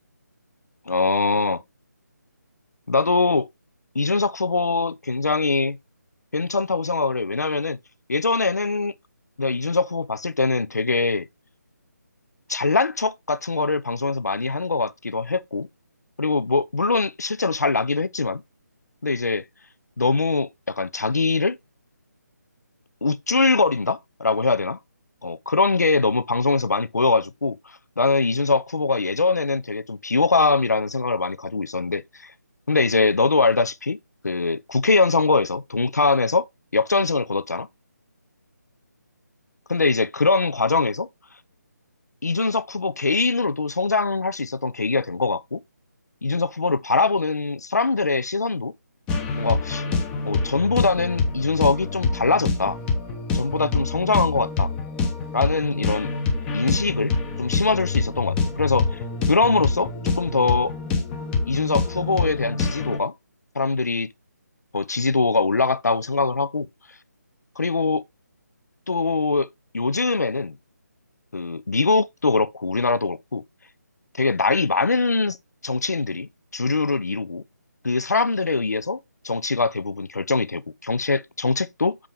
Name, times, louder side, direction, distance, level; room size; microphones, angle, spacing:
voice 1, 0.9-1.6 2.9-3.5 3.9-5.8 6.3-7.8 8.1-8.9 9.4-11.3 12.5-15.7 16.2-18.4 19.0-19.4 20.0-21.6 23.0-24.8 25.2-27.6 28.0-32.3 32.7-34.0 34.2-36.5 36.7-37.7 39.7-41.1 42.2-45.6 46.2-48.7 49.3-49.8 50.3-52.8 53.3-54.7 55.3-56.1 56.5-57.1 57.4-59.0 59.3-60.7 61.5-63.1 63.6-64.1 64.7-66.7 67.6-68.0 68.9-69.5 69.7-70.6 71.3-73.4 74.1-75.4 75.6-77.4 77.8-79.0 79.2-82.0, left 3 dB, 65° left, 0.6 m, -22 dB
sound 1, 49.1-63.0, left 4 dB, 10° left, 0.7 m, -26 dB
7.6 x 5.0 x 3.5 m
figure-of-eight pair, 150°, 10 cm